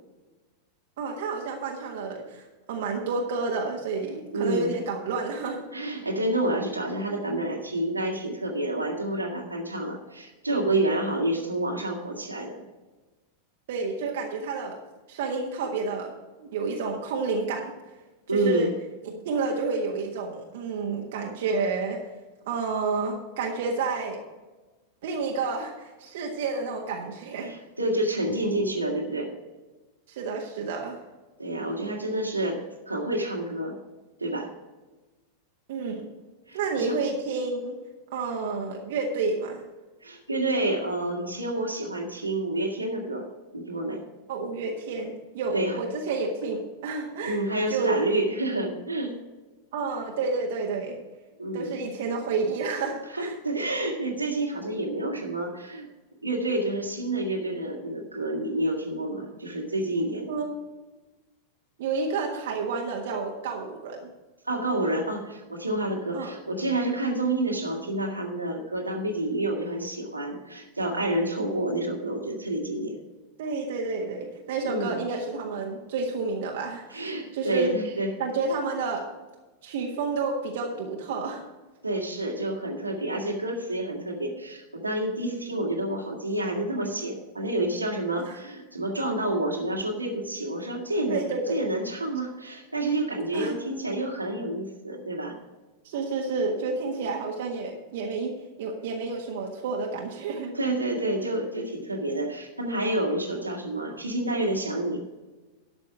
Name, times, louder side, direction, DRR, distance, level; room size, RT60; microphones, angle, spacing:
voice 1, 1.0-5.6 13.7-14.8 15.1-16.1 16.4-17.7 18.3-18.7 19.2-22.0 22.5-24.2 25.0-27.5 30.1-31.0 35.7-36.1 36.5-37.7 38.1-39.6 44.3-47.4 47.7-48.0 49.7-51.0 51.5-53.4 60.3-60.7 61.8-64.1 66.1-66.3 73.4-77.7 78.2-79.0 79.6-81.4 88.1-88.3 91.1-91.6 93.3-93.6 95.8-98.3 98.6-100.5, right 4 dB, 55° right, 0 dB, 1.5 m, -30 dB
voice 2, 4.3-4.7 5.7-12.6 18.3-18.7 27.4-29.3 31.4-32.6 32.9-33.8 34.2-34.5 36.5-37.0 40.0-43.3 43.5-44.0 45.5-45.8 47.2-49.1 51.4-51.9 53.1-55.8 56.2-60.3 64.5-73.0 74.6-74.9 76.9-78.1 81.8-91.2 91.5-95.4 100.5-105.0, right 1 dB, 85° right, -1 dB, 2.1 m, -29 dB
12.0 x 6.1 x 6.0 m, 1.2 s
figure-of-eight pair, 90°, 0 cm